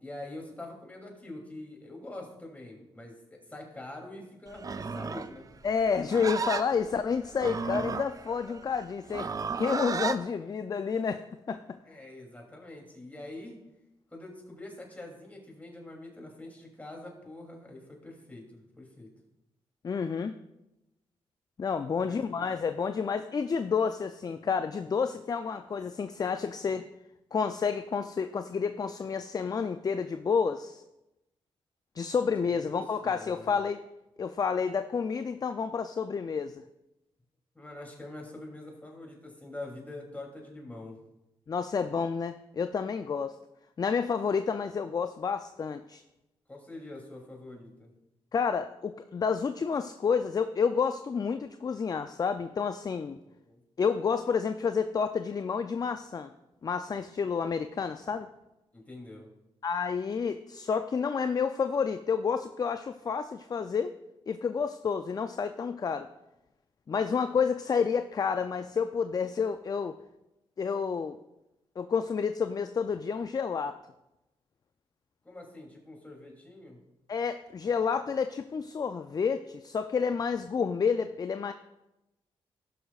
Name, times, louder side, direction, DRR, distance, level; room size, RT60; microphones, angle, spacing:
voice 1, 0.0-5.4 11.9-13.6 14.1-18.4 18.8-19.1 22.0-22.5 32.6-33.6 37.5-41.0 46.5-47.9 53.2-53.6 58.7-59.3 75.2-76.8, left 2 dB, 15° left, 0 dB, 2.8 m, -45 dB
Livestock farm animals working animals, 4.5-10.2, right 5 dB, 35° right, 0.4 m, -34 dB
voice 2, 5.6-11.8 19.8-20.3 21.6-26.9 27.3-30.8 32.0-33.8 34.2-36.6 41.5-43.4 43.8-46.0 48.3-53.2 53.8-56.3 56.6-58.3 59.6-63.9 64.3-66.1 66.9-70.0 70.6-71.2 71.8-73.8 77.1-81.5, left 6 dB, 35° left, 10 dB, 0.4 m, -30 dB
16.5 x 6.3 x 2.4 m, 0.93 s
cardioid pair, 70°, 11 cm